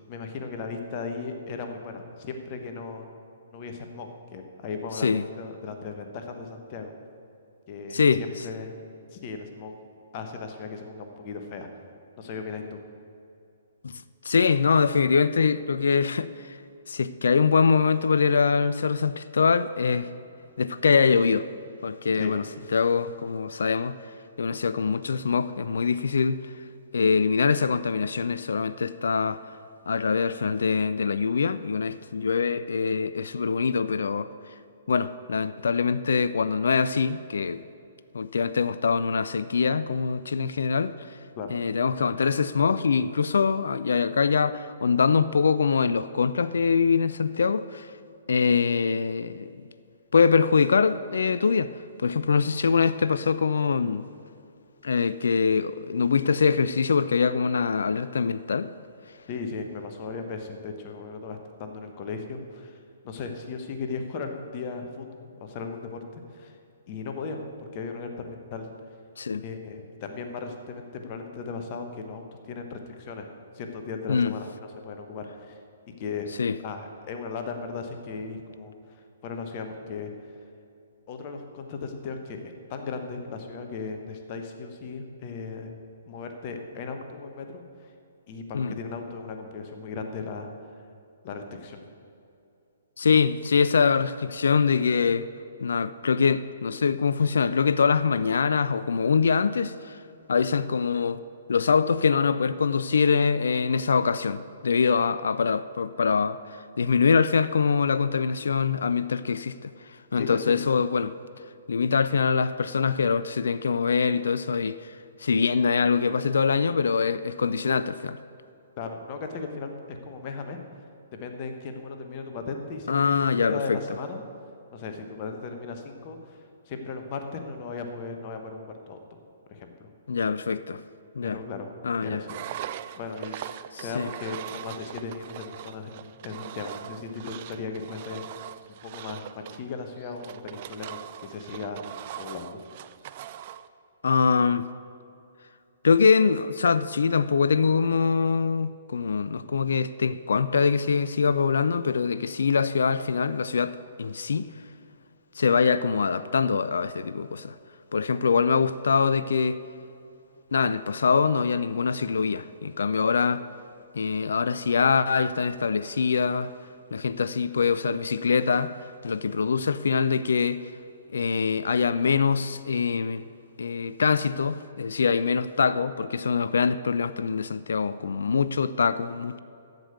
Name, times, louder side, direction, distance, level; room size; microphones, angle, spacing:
voice 1, 0.1-3.1 3.5-6.9 7.7-8.7 9.1-9.7 10.1-11.7 12.2-12.8 22.1-22.4 41.4-41.5 59.3-62.8 63.0-66.6 66.9-68.7 69.4-73.3 73.5-74.5 74.8-75.6 76.0-76.3 76.6-80.1 81.1-85.7 86.1-87.9 88.3-90.5 91.2-91.8 110.2-110.5 118.8-120.6 121.1-124.2 124.7-129.2 129.5-129.9 131.2-131.7 132.0-132.4 133.0-133.3 133.7-138.2 138.8-139.3 139.5-141.8 142.2-142.6, left 4 dB, 35° left, 1.2 m, -37 dB
voice 2, 13.8-16.6 16.9-20.1 20.6-21.5 21.8-22.5 22.7-24.0 24.4-26.4 26.9-29.4 29.9-34.3 34.9-37.6 38.1-41.0 41.5-47.9 48.3-49.5 50.1-51.7 52.0-54.1 54.8-58.7 69.2-69.4 74.1-74.3 76.4-76.6 88.5-88.8 93.0-95.3 95.6-100.0 100.3-101.2 101.5-106.4 106.8-109.7 110.1-111.1 111.7-118.2 122.9-123.8 130.1-130.8 131.2-131.4 131.8-132.2 133.7-134.1 144.0-144.7 145.8-154.5 155.4-157.6 157.9-159.6 160.5-163.4 163.9-166.5 166.9-170.7 171.1-173.2 173.6-179.4, left 5 dB, 60° left, 0.3 m, -23 dB
Engine, 132.3-143.7, right 11 dB, 40° right, 0.4 m, -41 dB
14.0 x 5.3 x 8.1 m
figure-of-eight pair, 120°, 0 cm